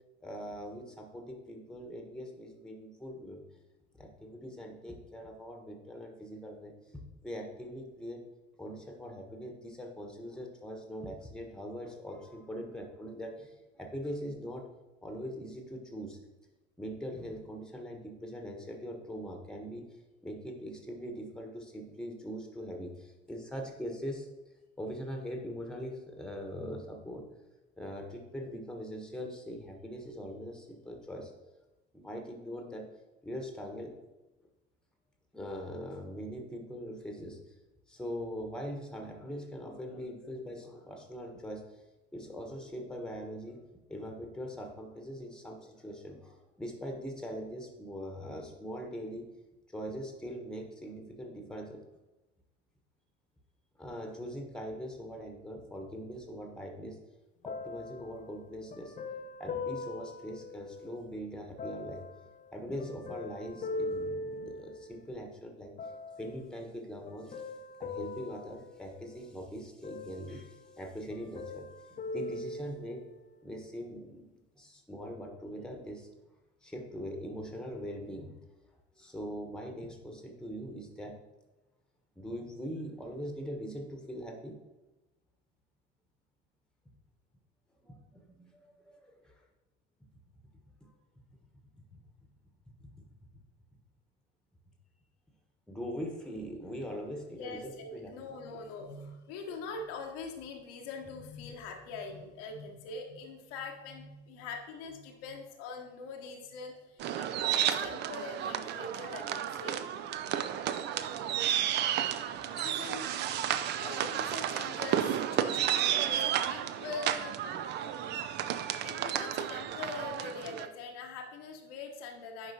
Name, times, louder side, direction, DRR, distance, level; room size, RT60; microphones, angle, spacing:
voice 1, 0.2-3.4 3.9-8.2 8.6-14.7 15.0-16.2 16.8-19.9 20.2-24.3 24.8-27.2 27.8-31.3 31.9-32.8 33.2-34.0 35.3-37.5 37.9-41.8 42.1-43.6 43.9-49.3 49.7-51.8 53.8-57.0 57.4-59.0 59.4-62.0 62.5-65.7 66.2-67.5 67.8-71.7 72.1-73.1 73.4-74.3 74.6-76.1 76.6-78.4 79.0-81.2 82.1-84.6 87.8-89.4 90.8-90.9 91.9-92.0 92.8-92.9 95.7-98.1, equal, ahead, 3 dB, 1.2 m, -42 dB
sound 1, 57.4-61.0 61.6-65.1 65.8-66.4 67.1-69.4 69.8-70.8 71.1-73.2 73.8-73.9, left 2 dB, 20° left, 0.7 m, -41 dB
voice 2, 97.4-109.8 112.5-113.2 113.6-117.8 118.8-122.5, left 4 dB, 55° left, 2 dB, 1.0 m, -43 dB
sound 2, 107.0-120.7, right 10 dB, 30° right, 0.4 m, -32 dB
9.0 x 5.3 x 2.8 m, 1.1 s
figure-of-eight pair, 60°, 35 cm